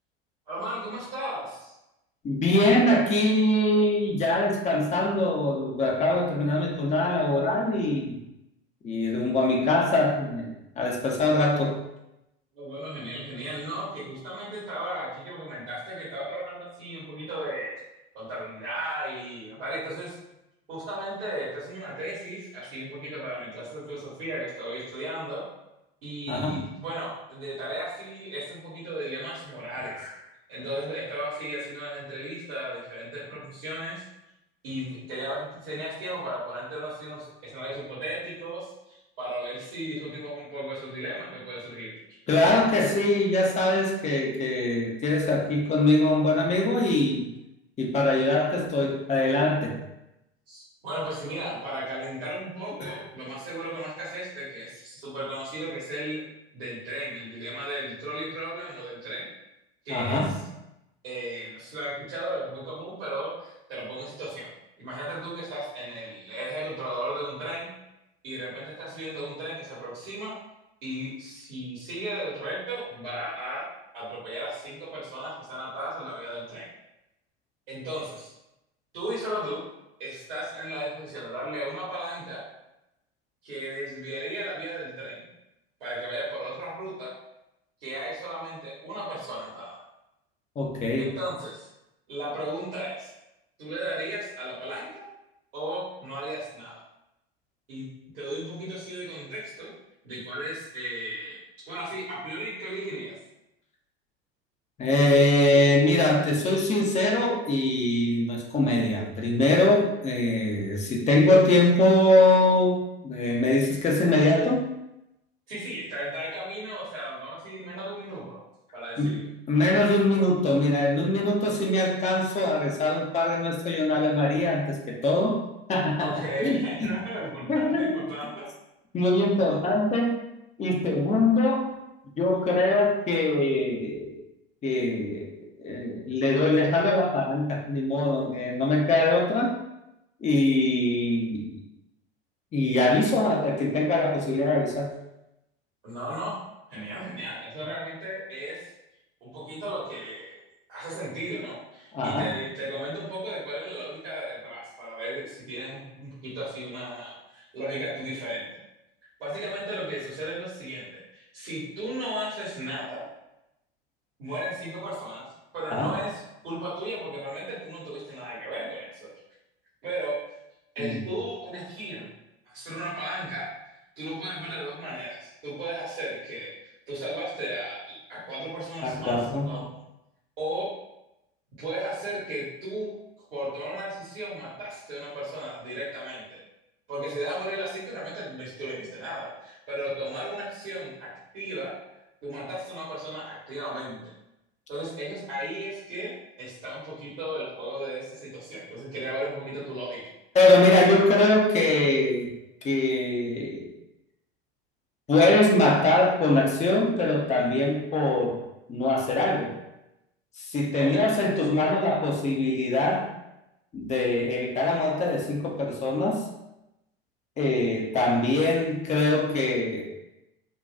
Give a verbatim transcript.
Román, ¿cómo estás? Bien, aquí ya descansando, acabo de terminar mi jornada laboral y, y rumbo a mi casa eh, a descansar un rato. Oh, bueno, genial, genial. No, que justamente estaba aquí que me comentaste que estaba trabajando así un poquito de contabilidad y, ¿verdad? Entonces, justamente estoy haciendo una tesis, así un poquito para mi clase de filosofía que estoy estudiando. Y Ajá. bueno, de tarea sí es un poquito de dilemas morales. Entonces, estaba así haciendo unas entrevistas a diferentes profesiones y quería ver si tenías tiempo para ponértelos así unos escenarios hipotéticos para ver si discutimos un poco esos dilemas que pueden surgir. Claro que sí, ya sabes que, que tienes aquí conmigo un buen amigo y, y para ayudarte estoy. Adelante. Bueno, pues sí, mira, para calentar un poco, lo más seguro conozcas este, que es súper conocido, que es el del tren, el dilema del trolley problem o del tren, que Ajá. es, eh, no sé si lo has escuchado, es muy común, pero te lo pongo en situación. Imagínate tú que estás en el eje retrodor de un tren y de repente estás viendo un tren que se aproxima y si sigue recto va a atropellar a cinco personas que están atadas en la vía del tren. Entonces, tú y solo tú estás en la disposición de darle a una palanca que desviaría la vía del tren para que vaya por otra ruta que hay solamente una persona atada. Ok. Entonces, la pregunta es, ¿tú le darías a la palanca o no harías nada? Y te doy un poquito así de contexto de cuál es, eh, bueno, sí, a priori, ¿qué elegirías? Eh, mira, te soy sincero y no es comedia. Primero, eh, si tengo tiempo, eh, me dices que es inmediato. Sí, sí, está, está el camino, o sea, vamos a decir menos de un minuto para M- decirlo. Menos de un minuto. Mira, en un minuto sí me alcanzo a rezar un Padre Nuestro y un Ave María antes que todo. Ok, importante, importante. Muy importante. Y segundo, yo creo que, que, eh, le doy, le jalo la palanca, ni modo, eh, no me queda de otra. Y, y aviso a que tenga la posibilidad de avisar. No, no, genial, genial. Eso realmente es un poquito lo que hace sentido, ¿no? Y Ajá. te, te comento un poco de cuál es la lógica de detrás, para ver si tienes un, un poquito así una lógica tú diferente. Básicamente lo que sucede es lo siguiente. Si tú no haces nada, mueren cinco personas, pero no Ajá. es culpa tuya porque realmente tú no tuviste nada que ver con eso. Pero el Mm. tú elegir hacer una palanca, tú lo puedes ver de dos maneras. Tú puedes hacer que tú salvaste a, a cuatro personas A más, cuatro. ¿no? O puedes hacer que tú, por tomar una decisión, mataste a una persona directamente. Porque si dejas morir a las cinco, realmente no tú no hiciste nada. Pero tomar una acción activa, tú mataste a una persona activamente. Entonces, es, ahí es que está un poquito el juego de esta situación. Entonces, quería ver un poquito tu lógica. Pero mira, yo creo que, que puedes matar con acción, pero también por no hacer algo. Si Ok, tenías en tus manos la posibilidad de evitar la muerte de cinco personas, eh, también creo que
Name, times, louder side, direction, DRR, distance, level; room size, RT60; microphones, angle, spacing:
voice 1, 0.5-1.7 12.5-17.7 18.1-20.2 20.7-25.4 26.0-30.1 30.5-34.0 34.6-41.9 50.5-56.2 56.5-59.3 59.8-60.4 61.0-64.5 64.8-67.7 68.2-70.3 70.8-73.6 73.9-76.7 77.7-78.3 78.9-79.6 80.0-82.4 83.4-85.2 85.8-87.1 87.8-89.8 91.0-91.7 92.1-93.1 93.6-95.0 95.5-96.8 97.7-97.9 98.1-99.7 100.0-101.4 101.7-103.1 115.5-118.4 118.7-119.2 126.0-128.4 145.8-146.4 146.7-148.7 149.2-150.4 150.7-158.5 159.2-163.0 164.2-165.3 165.5-169.1 169.8-170.1 170.7-172.0 172.4-173.5 174.0-179.2 179.4-179.6 180.4-180.7 181.6-182.9 183.3-186.4 186.9-191.1 191.3-191.7 192.2-194.0 194.7-196.1 196.4-200.0 210.7-211.1, right 1 dB, 65° right, -9 dB, 1.4 m, -35 dB
voice 2, 2.2-8.2 8.8-11.8 26.3-26.6 30.0-30.1 42.3-47.3 47.8-49.7 52.8-53.0 59.9-60.3 90.6-91.2 104.8-114.7 119.0-119.2 119.5-125.4 125.7-126.9 127.5-128.0 128.9-130.2 130.6-131.8 132.2-134.2 134.6-135.3 135.6-139.6 140.2-141.5 142.5-144.9 151.9-152.3 165.7-165.9 170.8-171.0 178.8-179.6 200.3-202.3 202.6-203.7 205.1-208.4 208.7-209.5 210.4-213.1 213.7-216.2 217.4-219.8, left 2 dB, 20° left, 1 dB, 0.6 m, -23 dB
3.9 x 2.3 x 2.3 m, 0.89 s
figure-of-eight pair, 80°, 31 cm